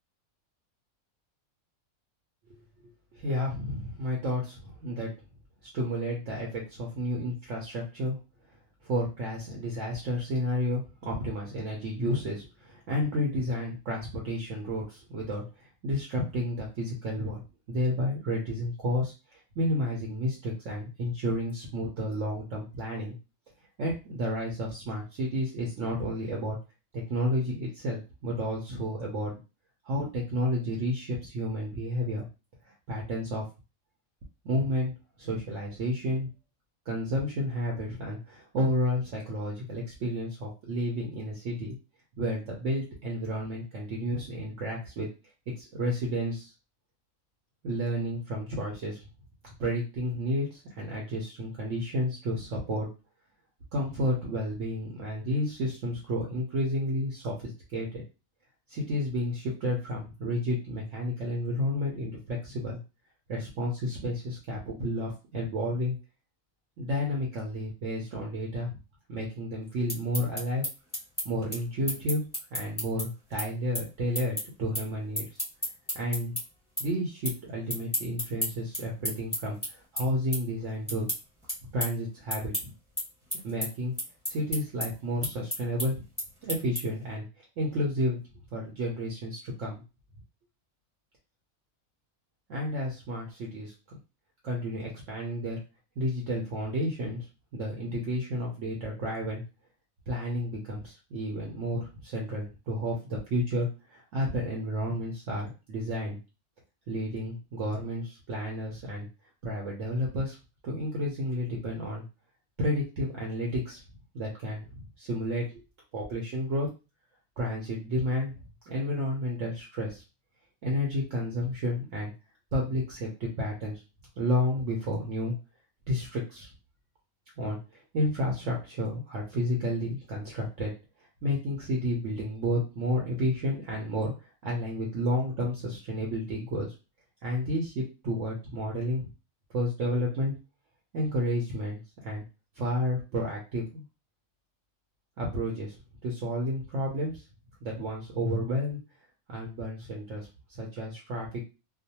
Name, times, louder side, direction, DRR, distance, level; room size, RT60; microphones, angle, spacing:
voice 1, 3.2-5.1 5.6-8.2 8.8-17.4 17.7-23.1 23.8-26.6 26.9-29.4 29.8-32.2 32.9-33.4 34.4-34.9 35.2-36.3 36.9-41.8 42.2-45.1 45.6-46.5 47.6-49.0 49.6-52.9 53.7-58.0 58.7-62.8 63.3-66.0 66.8-68.8 69.1-70.7 71.2-72.2 72.5-75.4 75.9-76.3 76.8-81.1 81.7-82.7 83.4-83.9 84.3-86.0 86.4-87.2 87.6-88.2 88.5-89.8 92.5-94.0 94.4-95.6 96.0-97.3 97.5-99.4 100.1-106.2 106.9-109.1 109.4-110.4 110.6-112.0 112.6-113.8 114.1-115.6 115.9-116.7 117.4-118.3 118.6-120.0 120.6-122.1 122.5-123.8 124.2-125.3 125.9-126.5 127.4-130.7 131.2-136.7 137.2-139.1 139.5-140.3 140.9-142.2 142.6-143.9 145.2-147.2 147.6-148.8 149.3-151.4, equal, 65° right, -1 dB, 0.9 m, -31 dB
sound 1, 69.7-76.4 76.8-77.4 77.7-87.1, equal, 5° left, 1.2 m, -33 dB
2.4 x 2.2 x 2.8 m, 0.30 s
omnidirectional pair, 1.5 m